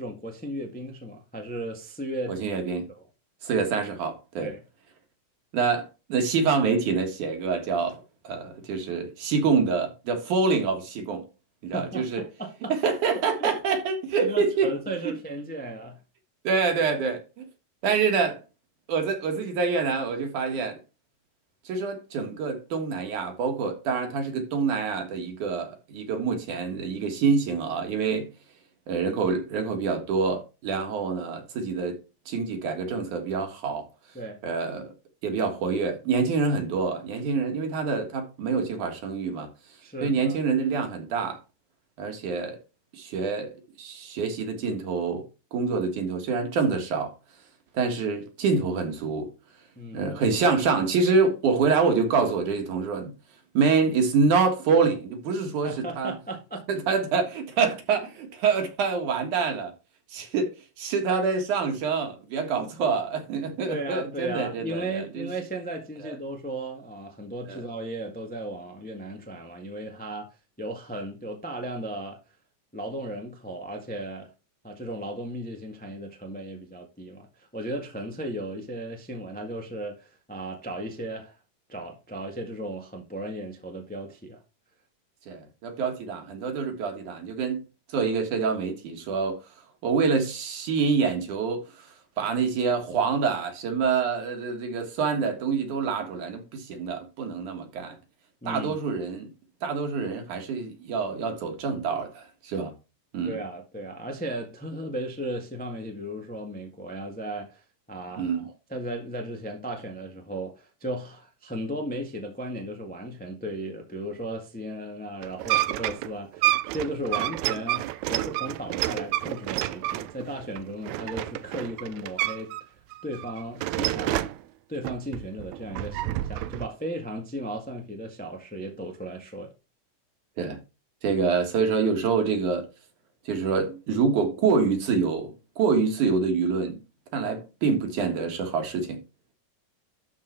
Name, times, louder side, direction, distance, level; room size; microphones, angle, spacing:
voice 1, 0.0-2.4 2.9-3.0 4.4-4.6 11.7-12.8 13.1-13.6 14.2-16.0 34.1-34.4 39.8-40.4 49.8-50.1 55.6-56.7 63.7-70.3 70.6-72.2 72.7-74.3 74.6-81.3 81.7-84.4 98.4-98.8 103.2-107.6 107.9-122.7 123.0-124.3 124.7-129.5, right 1 dB, 10° left, 0.6 m, -35 dB
voice 2, 2.3-2.9 3.4-4.5 5.5-11.3 11.6-12.2 12.7-14.7 16.4-17.5 17.8-18.4 18.9-20.8 21.7-28.3 28.9-32.0 32.3-33.9 34.4-34.9 35.2-39.5 40.0-41.4 42.0-42.6 42.9-43.5 43.8-45.3 45.5-47.1 47.7-49.3 49.9-53.1 53.5-56.1 56.7-59.7 60.1-65.3 66.0-66.1 67.5-67.6 85.3-87.6 87.9-89.4 89.8-91.6 92.2-98.0 98.5-99.3 99.6-102.7 103.1-103.4 108.2-108.5 117.1-117.2 130.4-130.6 131.0-132.7 133.3-136.8 137.1-139.0, right 5 dB, 65° right, 3.0 m, -26 dB
sound 1, 115.2-122.6 122.9-124.4 124.8-126.7, right 16 dB, 90° right, 1.6 m, -29 dB
12.0 x 4.4 x 4.6 m
omnidirectional pair, 3.9 m